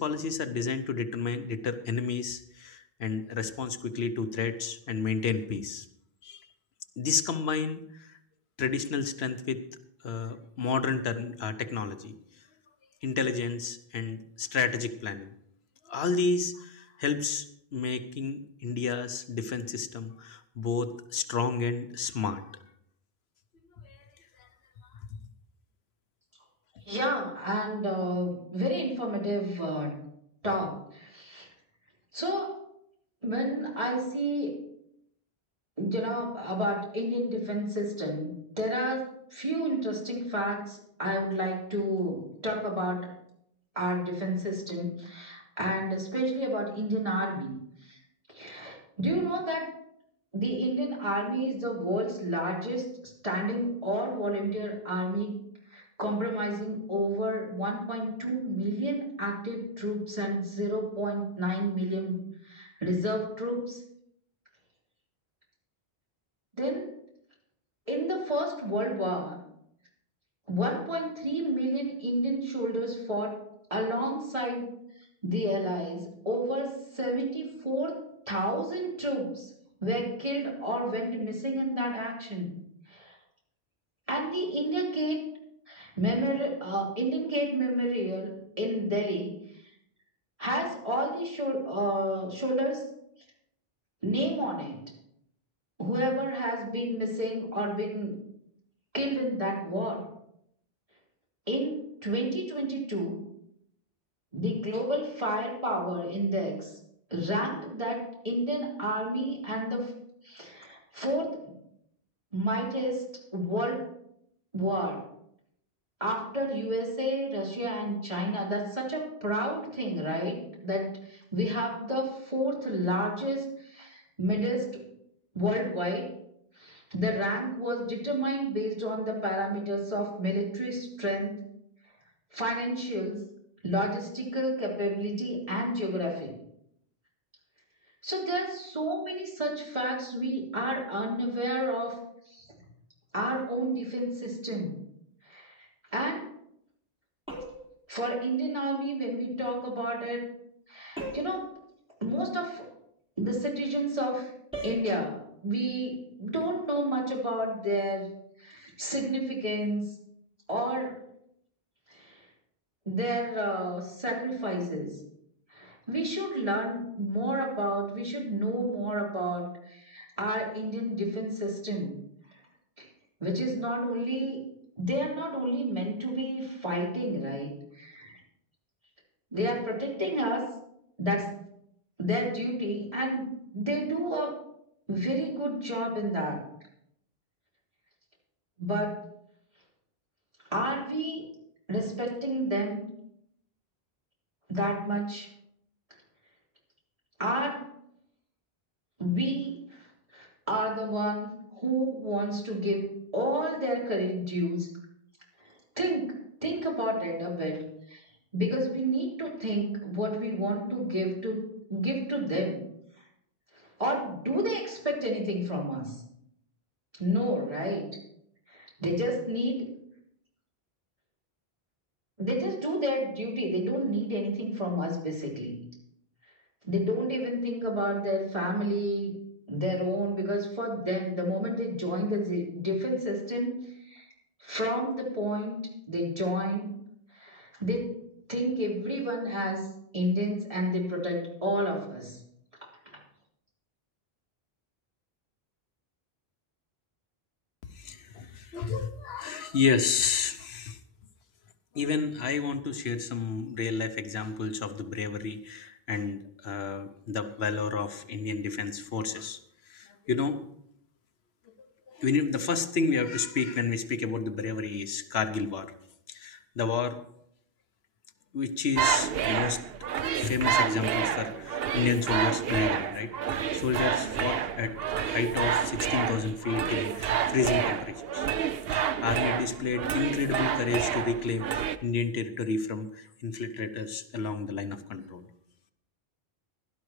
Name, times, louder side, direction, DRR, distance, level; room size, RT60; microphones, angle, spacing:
voice 1, 0.0-5.9 6.2-6.4 7.0-8.1 8.6-9.6 10.0-12.1 13.0-15.3 15.9-17.5 17.7-22.6 23.8-24.0 24.4-24.5 247.8-250.8 251.7-259.4 259.7-260.4 261.9-265.7 266.1-267.0 268.3-269.6 270.2-274.8 275.0-278.3 278.7-285.3, left 5 dB, 80° left, 10 dB, 1.0 m, -31 dB
voice 2, 26.9-29.9 30.4-31.5 32.1-32.5 33.2-34.5 35.8-39.0 39.3-43.1 43.8-47.5 47.9-48.0 48.3-49.7 50.3-55.3 55.7-62.2 62.4-63.8 66.5-66.9 67.9-69.4 70.5-73.4 73.7-74.7 75.2-78.0 78.3-79.5 79.8-82.5 82.9-83.1 84.1-85.3 85.7-89.4 90.4-92.9 94.0-94.8 95.8-98.1 98.9-100.0 101.5-103.2 104.3-106.7 107.1-109.9 110.2-111.5 112.3-113.8 114.5-115.0 116.0-124.8 125.3-126.1 126.6-131.4 132.3-133.2 133.6-136.3 138.0-142.0 142.3-142.5 143.1-144.7 145.3-146.2 147.9-150.3 150.7-151.5 152.0-152.7 153.2-154.3 154.6-158.1 158.4-159.8 160.5-161.0 161.9-162.2 162.9-164.9 165.5-171.9 172.8-172.9 173.2-174.4 174.8-177.5 177.8-178.2 179.3-180.5 181.0-181.3 182.0-183.3 183.5-184.4 184.9-186.4 188.6-188.9 190.5-191.2 191.7-192.8 194.5-195.3 197.2-197.7 199.0-199.8 200.1-204.7 205.8-206.1 206.4-207.6 207.9-208.0 208.3-211.4 211.7-212.6 213.8-216.0 217.0-217.9 218.5-219.7 222.2-225.5 226.6-229.1 229.5-234.1 234.4-235.6 235.9-236.7 237.1-239.6 239.9-242.2, equal, 35° right, -5 dB, 4.0 m, -30 dB
sound 1, 147.3-147.8 151.0-151.4 154.5-154.9, right 1 dB, 5° right, 4.5 m, -38 dB
sound 2, 268.8-281.8, right 9 dB, 75° right, 0.8 m, -29 dB
16.5 x 12.0 x 3.2 m, 0.73 s
omnidirectional pair, 1.1 m